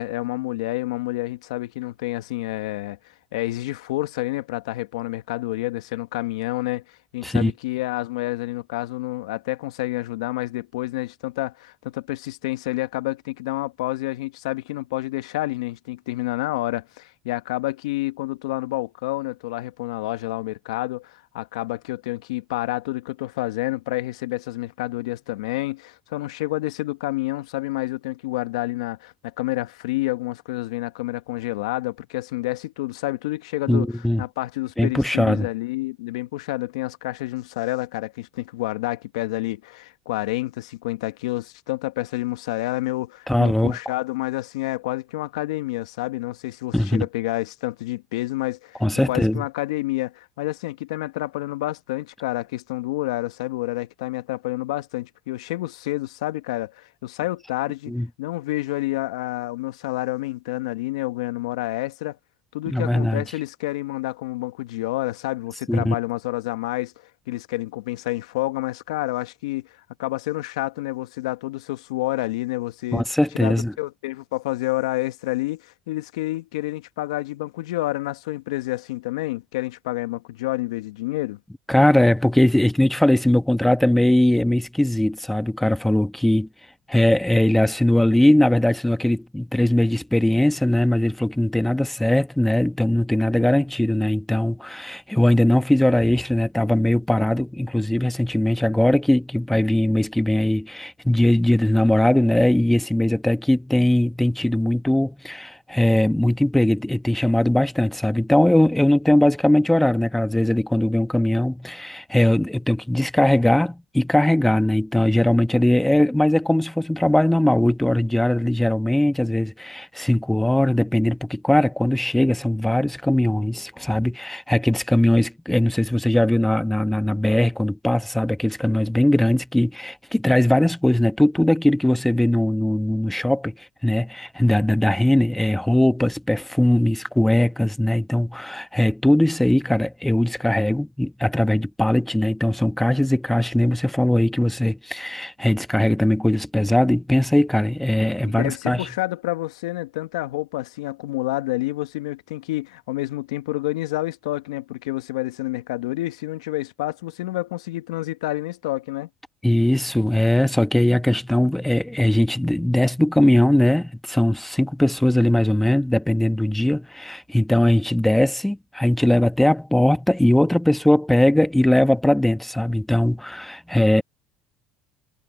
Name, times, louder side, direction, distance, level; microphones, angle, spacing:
voice 1, 0.0-33.9 34.2-57.9 58.2-62.2 62.5-73.1 73.3-81.4 148.4-159.1, left 18 dB, 85° left, 1.6 m, -29 dB
voice 2, 33.7-34.2 34.8-35.5 43.3-43.8 46.7-47.0 48.8-49.4 57.9-58.1 62.7-63.2 65.7-65.9 72.9-73.7 81.7-86.5 86.9-148.9 159.4-174.0, left 1 dB, 5° left, 1.4 m, -20 dB
hypercardioid pair, 80°, 3 cm